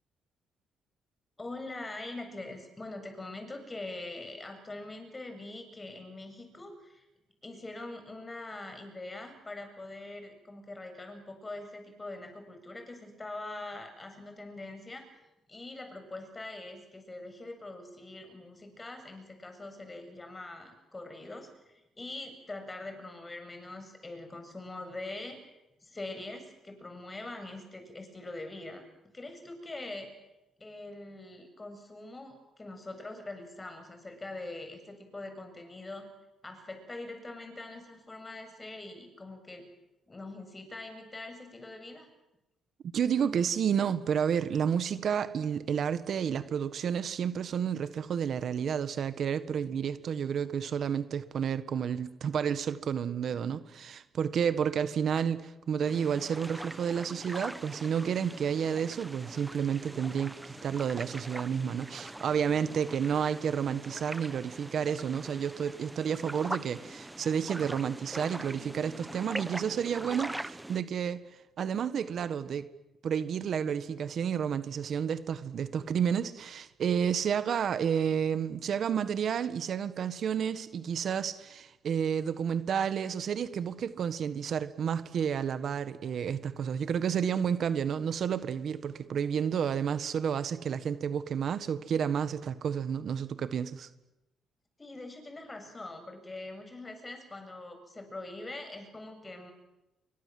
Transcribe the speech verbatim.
Hola, Heracles. Bueno, te comento que actualmente vi que en México hicieron una idea para poder como que erradicar un poco este tipo de narcocultura que se estaba haciendo tendencia y la propuesta es que se deje de producir músicas, en este caso se les llama corridos, y tratar de promover menos el consumo de series que promuevan este t- estilo de vida. ¿Crees tú que el consumo que nosotros realizamos acerca de este tipo de contenido afecta directamente a nuestra forma de ser y como que nos incita a imitar ese estilo de vida? Yo digo que sí y no, pero a ver, la música y el arte y las producciones siempre son un reflejo de la realidad, o sea, querer prohibir esto yo creo que solamente es poner como el tapar el sol con un dedo, ¿no? ¿Por qué? Porque al final, como te digo, al ser un reflejo de la sociedad, pues si no quieren que haya de eso, pues simplemente tendrían que quitarlo de la sociedad misma, ¿no? Obviamente que no hay que romantizar ni glorificar eso, ¿no? O sea, yo estoy- estaría a favor de que se deje de romantizar y glorificar estos temas y quizás sería bueno de que además de, claro, de prohibir la glorificación y romantización de estos, de estos crímenes, eh, se haga, eh, se hagan material y se hagan canciones y quizás eh, documentales o series que busquen concientizar más que alabar eh, estas cosas. Yo creo que sería un buen cambio, ¿no? No solo prohibir, porque prohibiendo además solo haces que la gente busque más o quiera más estas cosas, ¿no? No sé tú qué piensas. Sí, de hecho tienes razón, porque muchas veces cuando se prohíbe es como que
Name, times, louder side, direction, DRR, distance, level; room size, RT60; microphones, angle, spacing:
voice 1, 1.4-7.0 7.4-15.1 15.5-25.5 25.8-28.8 29.1-30.2 30.6-36.1 36.4-39.6 40.1-42.1 94.8-99.5, left 2 dB, 20° left, 6 dB, 7.7 m, -43 dB
voice 2, 42.9-72.7 73.0-93.9, right 7 dB, 60° right, 12 dB, 1.5 m, -31 dB
sound 1, 55.8-70.8, right 1 dB, 10° right, 1.2 m, -42 dB
27.5 x 25.0 x 7.8 m, 0.95 s
cardioid pair, 90°, 0 cm